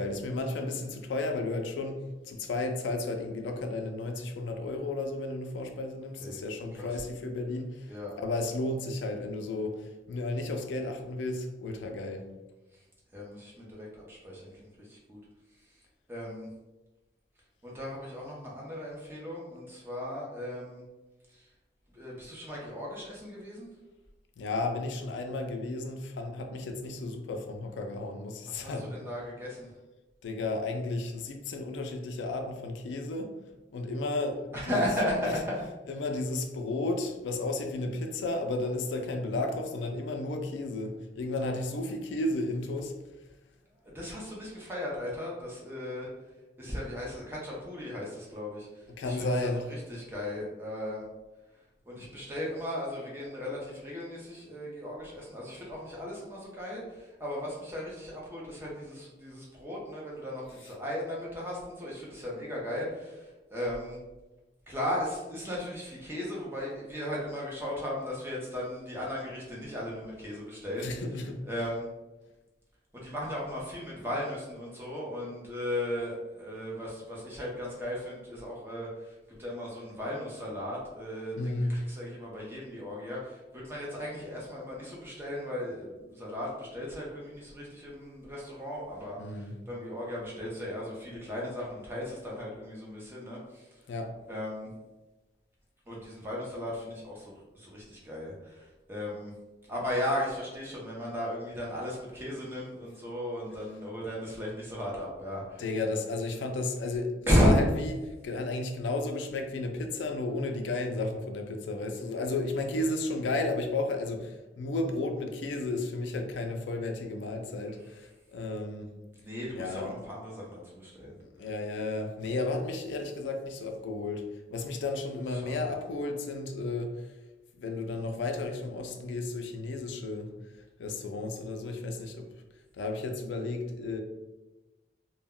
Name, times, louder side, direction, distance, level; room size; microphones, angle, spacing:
voice 1, 0.0-7.9 8.2-12.3 24.4-28.9 30.2-33.3 33.7-34.8 35.2-35.3 35.9-42.9 49.0-49.6 51.9-52.1 70.8-71.4 81.4-81.8 89.2-89.5 93.9-94.2 105.6-118.9 119.5-120.0 121.2-127.1 127.5-132.3 132.7-134.0, left 2 dB, 90° left, 0.4 m, -33 dB
voice 2, 13.1-15.2 16.1-16.5 17.6-20.8 21.3-21.5 21.9-23.7 28.5-29.7 34.5-35.6 43.8-46.1 46.6-49.5 49.9-51.1 51.9-64.0 64.7-70.9 71.4-71.9 72.9-93.8 94.3-94.7 95.9-99.3 99.7-105.6 107.3-107.5 119.1-121.1 125.4-125.7, equal, 10° right, 0.6 m, -36 dB
2.1 x 2.1 x 3.6 m
head